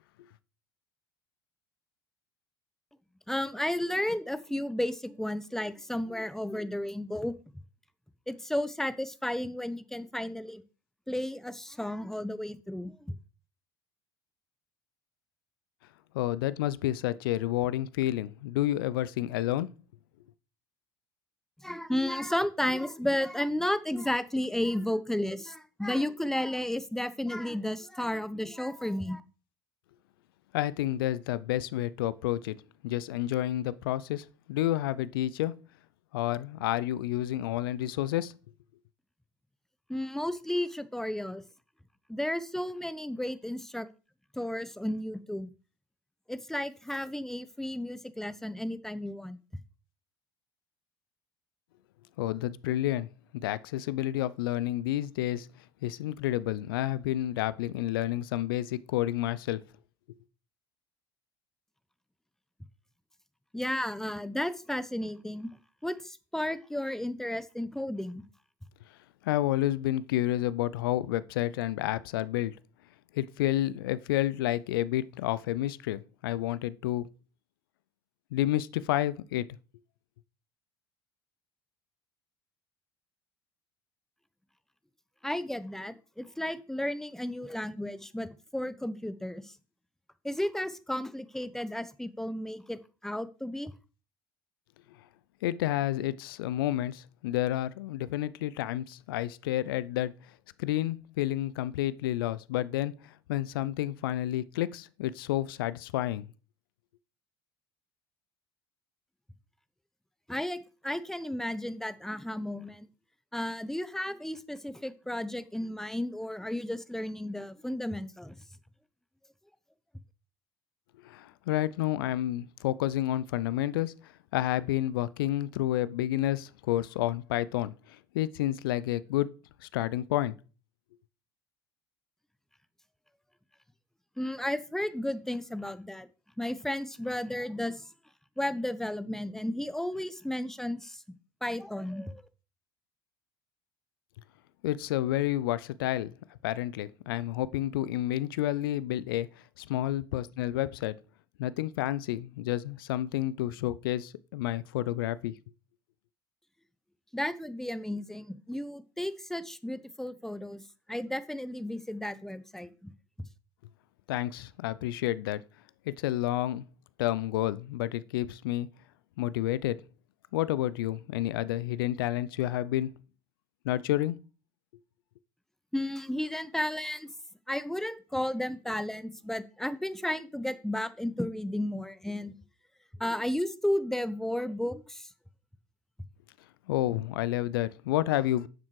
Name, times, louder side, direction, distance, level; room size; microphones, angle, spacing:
voice 1, 3.3-7.4 8.3-10.6 11.1-13.1 21.6-29.2 39.9-41.4 42.1-43.9 44.3-45.5 46.3-49.4 63.5-65.5 65.8-68.2 85.2-89.5 90.2-93.7 110.3-112.9 113.3-118.4 134.2-136.1 136.4-137.9 138.4-141.0 141.4-142.2 157.1-160.6 160.9-162.9 175.7-177.1 177.5-182.4 183.0-185.1, left 1 dB, 5° left, 0.9 m, -33 dB
voice 2, 16.1-19.7 30.5-35.6 36.1-38.3 52.2-53.1 53.3-55.5 55.8-59.6 69.2-72.5 73.1-77.1 78.3-79.5 95.4-100.1 100.6-106.3 121.0-123.9 124.3-129.3 129.6-130.4 144.6-146.1 146.4-149.3 149.6-150.9 151.4-155.3 164.1-165.4 165.9-166.6 167.0-168.7 169.2-169.8 170.3-172.9 173.6-174.2 186.7-188.5, left 14 dB, 75° left, 0.5 m, -30 dB
10.0 x 7.2 x 3.2 m
hypercardioid pair, 65°, 12 cm